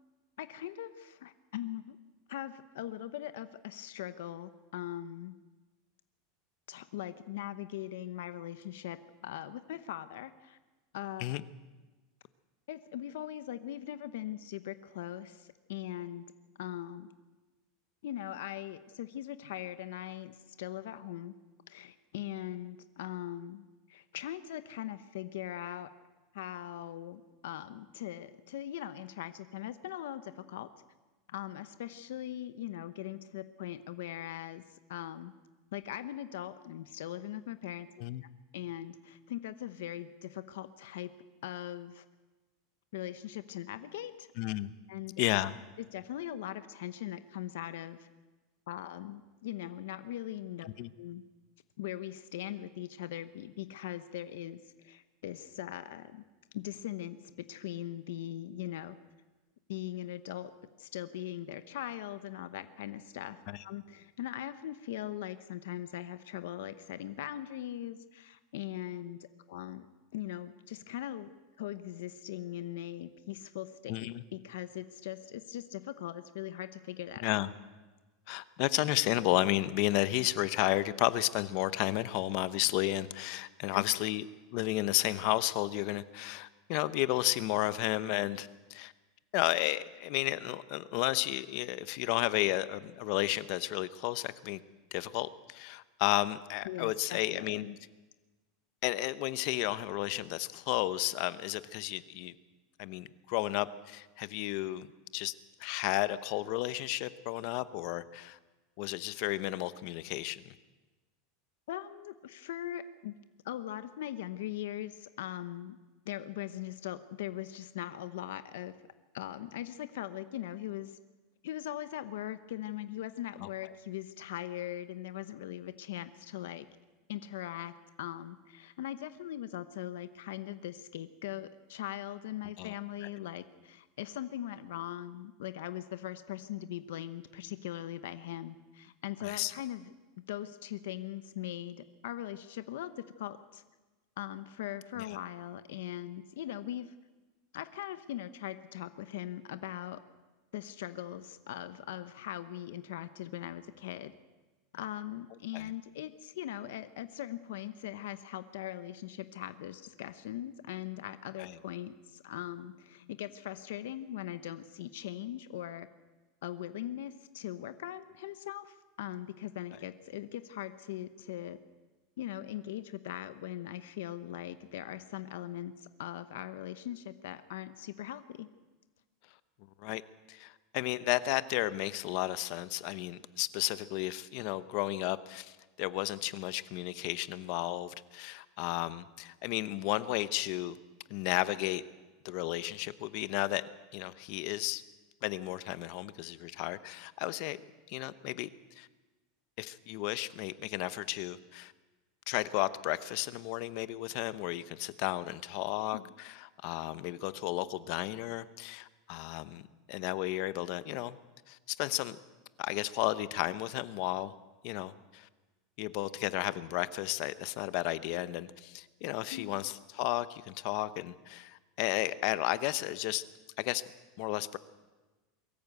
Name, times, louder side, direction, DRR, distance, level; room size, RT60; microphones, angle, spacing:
voice 1, 0.4-2.0 2.3-5.4 6.7-10.6 10.9-11.2 12.7-16.2 16.6-17.1 18.0-21.3 21.7-23.6 23.9-25.9 26.3-30.7 31.3-35.3 35.7-37.9 38.5-41.1 41.4-42.0 42.9-44.3 44.9-45.1 45.9-48.1 48.7-50.7 51.0-51.2 51.8-56.2 56.5-57.2 57.5-59.0 59.7-60.5 60.8-69.9 70.1-71.3 71.6-77.4 83.7-83.8 96.6-97.8 111.7-113.1 113.4-115.8 116.1-118.7 119.1-121.0 121.4-126.7 127.1-127.7 128.0-139.8 140.3-141.8 142.0-143.6 144.2-146.9 147.5-150.0 150.5-154.1 154.7-165.9 166.4-171.6 172.2-178.5 205.9-206.1 219.3-219.5, left 13 dB, 90° left, 12 dB, 0.9 m, -40 dB
voice 2, 44.4-44.7 45.2-45.5 50.8-50.9 63.5-63.6 73.9-74.2 77.2-77.5 78.3-88.9 89.3-94.6 94.9-97.7 98.8-102.4 102.8-104.9 105.1-105.3 105.6-108.4 108.8-110.5 123.4-123.5 132.6-132.7 133.0-133.1 139.2-139.5 145.0-145.2 155.5-155.7 161.4-161.5 179.8-180.0 180.3-190.8 191.1-191.8 192.2-193.6 193.9-194.8 195.2-197.6 197.9-198.5 198.8-198.9 199.6-201.7 202.3-209.6 209.9-211.2 211.5-212.2 212.6-214.3 214.6-215.3 215.8-223.2 223.6-223.8 224.2-224.6, left 17 dB, 50° left, 15 dB, 0.8 m, -33 dB
23.0 x 14.0 x 8.3 m, 1.2 s
supercardioid pair, 160°, 0 cm